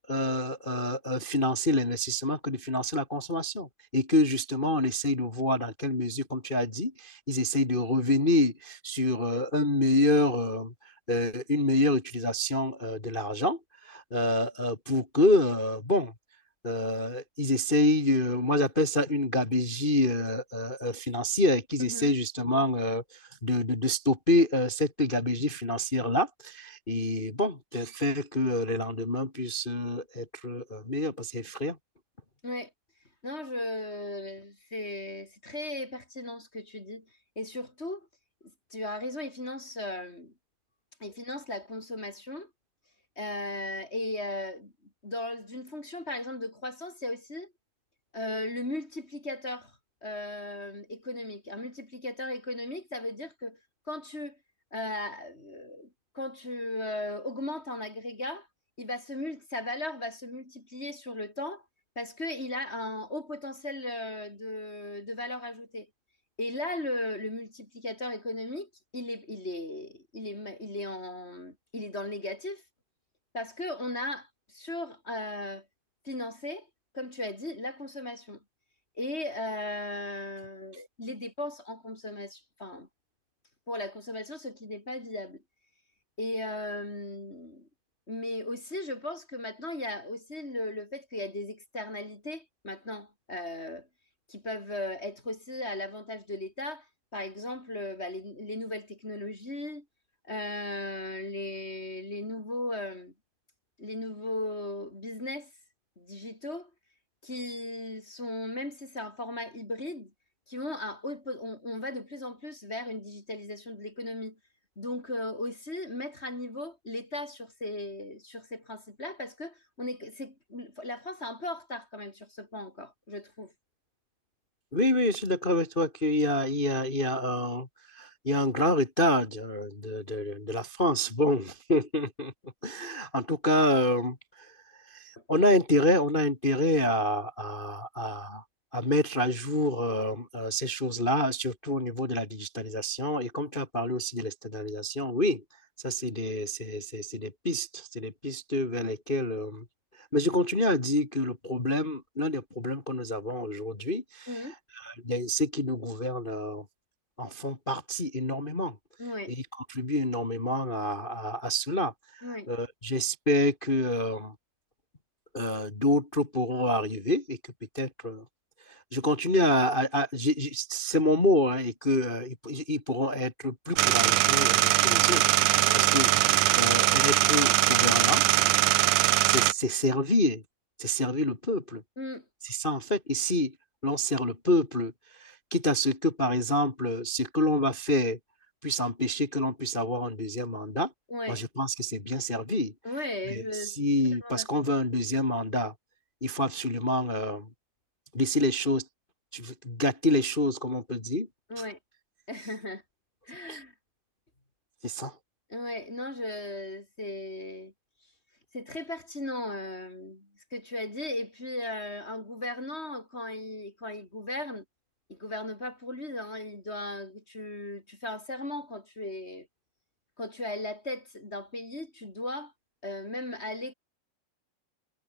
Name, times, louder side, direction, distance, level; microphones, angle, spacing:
voice 1, 0.1-16.1 16.6-31.8 124.7-132.3 132.6-134.5 134.9-138.4 138.7-145.4 145.8-149.6 150.1-154.3 154.7-156.6 157.2-158.7 159.3-164.3 165.3-167.4 167.7-168.2 168.7-176.1 176.6-178.2 179.2-180.4 180.8-181.8 182.4-183.5 183.8-184.9 185.2-188.2 188.6-190.9 191.3-192.7 193.3-195.7 196.2-197.5 198.1-198.8 199.3-201.3 203.5-203.6 204.8-205.1, left 1 dB, 45° left, 0.6 m, -27 dB
voice 2, 21.8-22.1 32.4-32.7 33.2-37.0 37.3-38.1 38.7-40.3 41.0-42.5 43.2-44.7 45.0-47.5 48.1-49.7 50.0-53.6 53.9-54.4 54.7-55.9 56.1-58.5 58.8-61.6 61.9-65.9 66.4-72.6 73.3-74.3 74.5-75.6 76.0-76.7 76.9-78.4 79.0-82.9 83.7-85.4 86.2-87.7 88.1-93.9 94.3-96.8 97.1-99.8 100.3-103.1 103.8-105.5 106.0-106.7 107.2-110.1 110.5-114.4 114.8-123.5 154.3-154.5 159.0-159.3 162.2-162.5 175.6-175.9 182.0-182.2 191.1-191.4 192.8-193.8 194.2-194.7 201.5-201.8 202.3-202.8 203.3-203.7 205.5-207.7 208.5-214.6 215.1-219.5 220.2-222.5 222.8-223.7, left 1 dB, 15° left, 5.0 m, -36 dB
sound 1, 173.8-179.5, right 15 dB, 90° right, 1.8 m, -22 dB
omnidirectional pair, 5.0 m